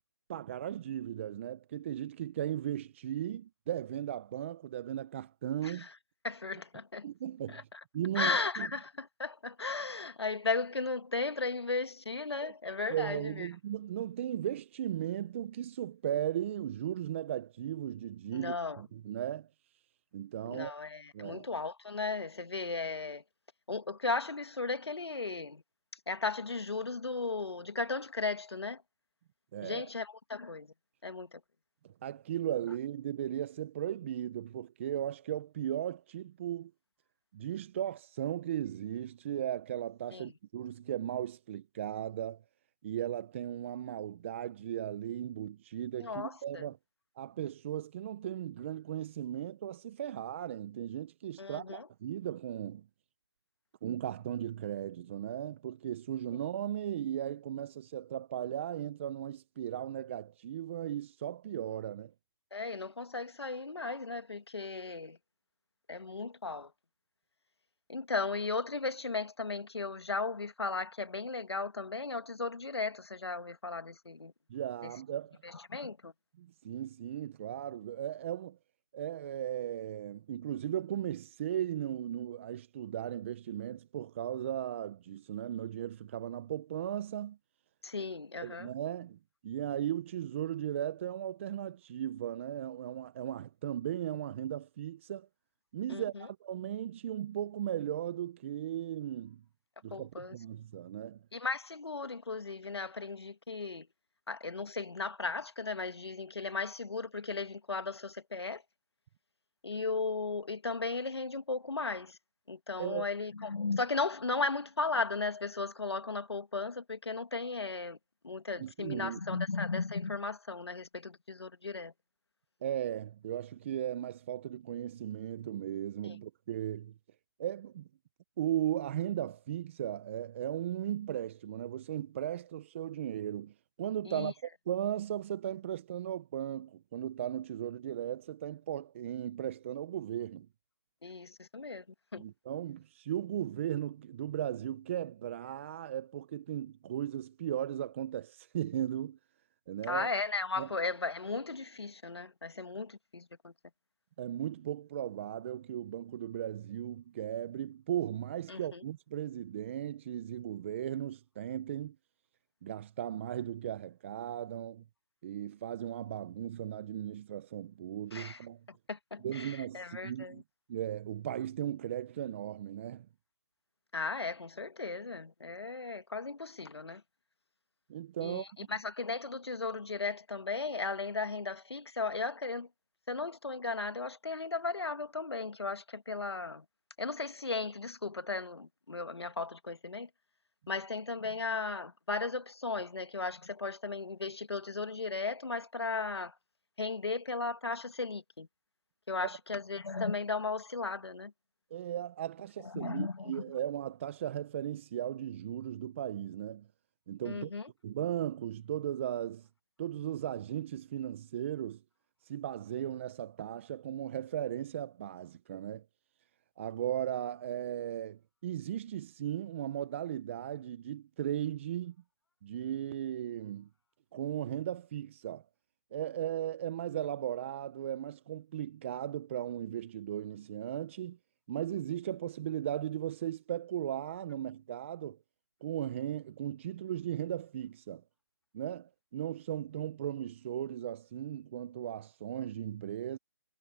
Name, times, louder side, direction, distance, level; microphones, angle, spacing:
voice 1, 0.3-5.9 7.0-7.7 7.9-8.7 12.4-12.5 12.9-19.5 20.1-20.7 21.1-21.5 29.5-29.9 31.8-36.7 37.3-42.4 42.8-46.8 47.2-52.8 53.8-62.1 74.5-75.4 76.4-78.6 78.9-87.4 88.4-95.3 95.7-99.4 99.8-101.2 112.8-113.0 118.6-119.4 122.6-126.9 127.4-127.9 128.4-140.5 142.2-149.2 149.7-150.1 150.6-150.7 154.2-162.0 162.6-164.8 165.2-168.6 169.2-170.4 170.7-173.1 177.9-178.8 199.2-199.3 201.7-206.7 207.1-207.5 207.8-209.5 209.8-211.8 212.2-215.8 216.6-221.9 222.4-223.7 224.1-225.4 225.9-231.2 231.5-235.2 235.6-238.0 238.5-243.2, right 11 dB, 30° right, 0.8 m, -37 dB
voice 2, 6.2-7.1 7.5-7.6 8.2-13.5 18.3-18.8 20.5-23.2 23.7-25.6 26.1-28.8 29.6-30.7 31.0-31.4 40.1-40.3 46.0-46.6 51.4-51.9 62.5-65.2 65.9-66.7 67.9-74.3 75.7-76.1 87.8-88.7 95.9-96.3 99.9-100.4 101.3-103.9 104.3-108.6 109.6-112.2 112.5-118.0 118.2-121.9 126.0-126.2 134.1-134.3 141.0-141.8 142.1-142.2 149.9-153.5 158.5-158.8 168.1-168.4 168.7-170.4 173.9-177.0 178.2-182.7 183.1-186.6 187.0-190.1 190.7-196.3 196.8-198.5 199.1-201.3 202.6-203.4 207.3-207.7, left 4 dB, 85° left, 1.9 m, -36 dB
figure-of-eight pair, 155°, 13 cm